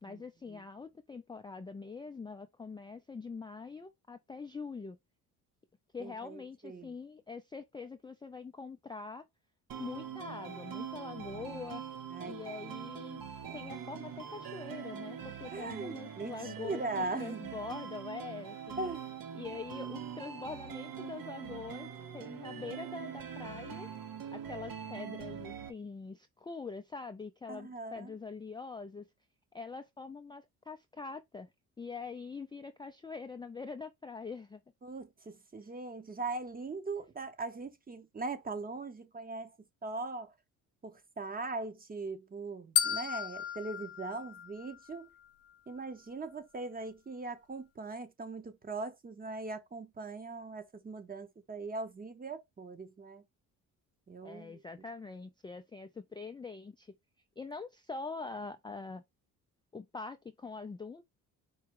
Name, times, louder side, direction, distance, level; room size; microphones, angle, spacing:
voice 1, 0.0-5.0 5.9-9.2 9.8-11.8 12.3-13.2 13.5-18.8 19.3-21.9 22.1-23.9 24.3-29.0 29.5-31.5 31.8-34.6 54.2-56.9 57.4-59.0 59.7-61.0, left 4 dB, 15° left, 0.4 m, -44 dB
voice 2, 6.0-6.9 12.1-12.9 13.4-13.6 15.5-17.6 18.8-19.2 27.5-28.1 34.8-39.6 39.8-40.3 40.8-45.1 45.7-53.2 54.1-54.6, right 3 dB, 25° right, 0.9 m, -40 dB
sound 1, 9.7-25.7, right 8 dB, 65° right, 1.2 m, -43 dB
sound 2, 42.8-45.0, left 9 dB, 40° left, 0.8 m, -34 dB
4.8 x 2.3 x 4.6 m
cardioid pair, 90°, 36 cm